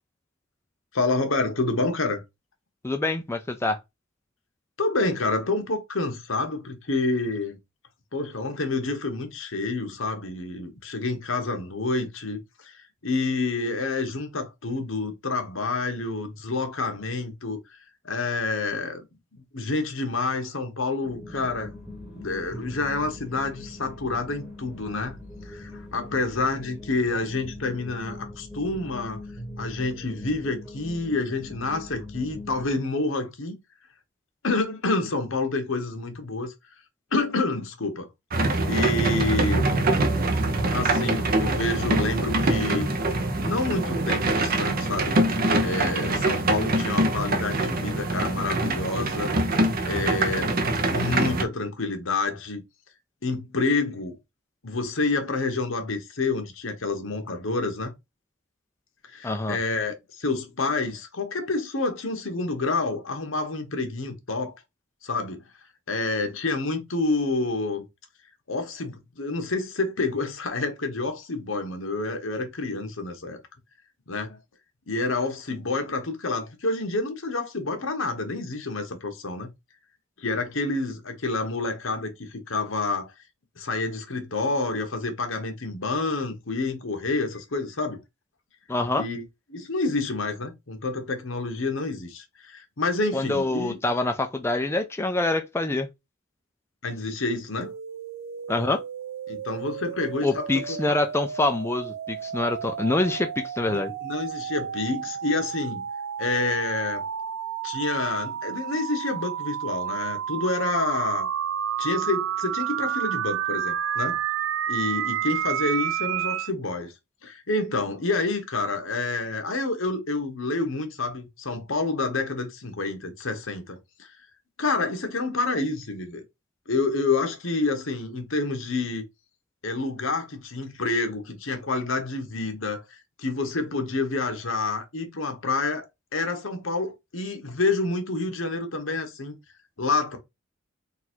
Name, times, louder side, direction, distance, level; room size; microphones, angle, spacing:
voice 1, 0.9-2.2 4.8-7.6 8.1-17.6 18.0-19.0 19.3-21.7 22.1-25.2 25.4-29.2 29.6-33.6 34.4-36.5 37.1-38.1 38.7-39.6 40.7-42.9 43.4-45.2 45.6-49.3 49.8-50.5 50.9-52.6 53.2-54.2 54.6-57.9 59.0-64.5 65.0-65.5 65.9-67.8 68.5-73.4 74.1-74.4 74.9-79.5 80.2-83.1 83.6-88.0 89.0-89.2 89.5-93.8 96.8-97.7 99.3-101.0 103.7-105.8 106.2-107.0 107.6-111.3 111.8-114.2 114.7-116.9 117.2-124.1 124.6-126.2 126.7-129.0 129.6-139.3 139.8-140.2, left 3 dB, 75° left, 1.1 m, -28 dB
voice 2, 2.8-3.8 59.2-59.6 88.7-89.0 93.1-95.9 98.5-98.8 100.2-103.9, left 2 dB, 15° left, 0.4 m, -25 dB
sound 1, 21.0-32.7, left 1 dB, 5° right, 1.4 m, -41 dB
sound 2, 38.3-51.4, right 2 dB, 45° right, 0.7 m, -24 dB
sound 3, 97.6-116.5, right 9 dB, 65° right, 0.3 m, -31 dB
3.9 x 2.5 x 4.4 m
head